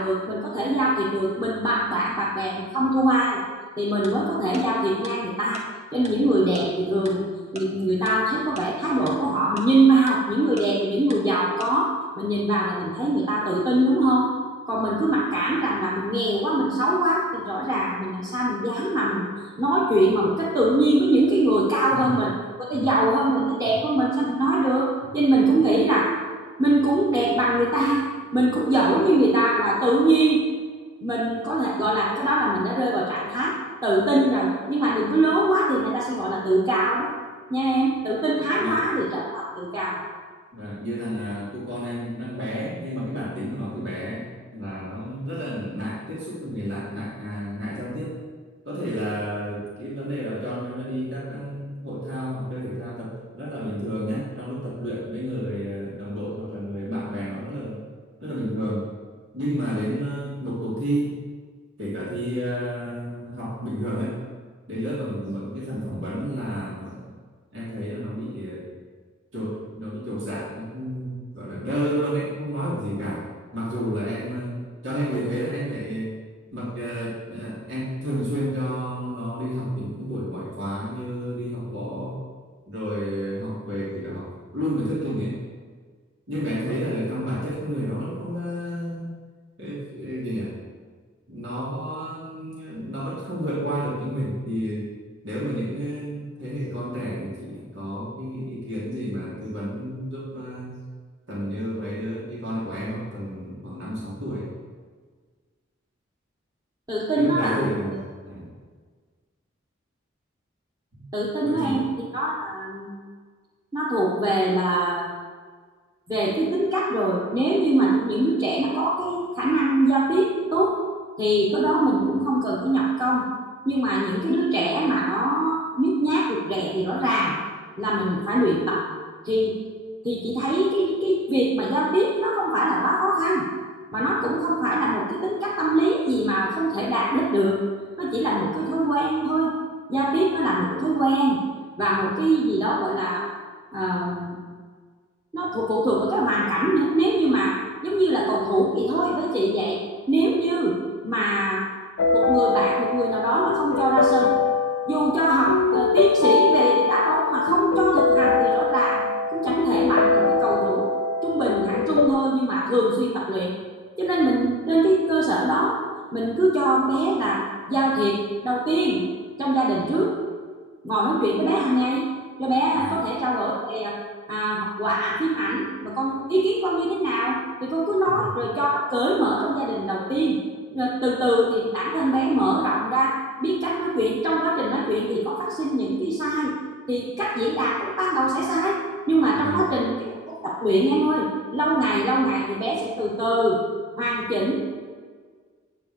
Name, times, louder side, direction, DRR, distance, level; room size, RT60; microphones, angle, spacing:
voice 1, 0.0-3.4 3.8-5.6 5.9-7.2 7.5-14.2 14.7-19.3 19.6-22.3 22.7-26.1 26.6-28.0 28.3-30.4 31.0-33.5 33.8-37.1 37.5-40.0 106.9-107.7 111.1-111.9 112.1-112.9 113.7-115.1 116.1-120.7 121.2-123.3 123.6-127.3 127.8-128.8 129.2-129.6 130.0-133.4 133.9-137.6 138.0-139.5 139.9-141.4 141.8-143.3 143.7-144.4 145.3-149.8 150.1-150.8 151.0-151.6 152.1-154.3 154.9-159.1 159.3-161.0 161.2-163.5 164.0-165.8 166.1-169.0 169.4-170.1 170.8-172.0 172.4-173.9 174.3-180.4 180.7-186.5 186.9-188.8 189.1-189.9 190.3-193.6 194.0-194.6, right 1 dB, 15° right, -8 dB, 1.5 m, -22 dB
Tick-tock, 4.0-4.1 4.5-4.6 5.0-5.1 5.5-5.6 6.1-6.2 6.6-6.7 7.1-7.2 7.6-7.7 8.1-8.2 8.6-8.7 9.1-9.2 9.6-9.7 10.1-10.2 10.6-10.7 11.1-11.2 11.6-11.7, right 2 dB, 35° right, 1.1 m, -38 dB
voice 2, 40.5-44.2 44.5-48.2 48.6-57.8 58.2-58.9 59.3-61.1 61.8-64.2 64.7-67.1 67.5-68.7 69.3-73.3 73.5-76.1 76.5-82.2 82.7-85.4 86.3-89.1 89.6-90.5 91.3-94.9 95.2-100.8 101.3-104.5 107.2-108.5 110.9-111.0 111.4-111.9 172.7-173.0 178.1-178.3 189.4-189.7, equal, 70° right, -7 dB, 2.7 m, -30 dB
sound 1, 152.0-162.1, left 4 dB, 80° left, 0.5 m, -22 dB
9.1 x 4.7 x 7.0 m, 1.5 s
head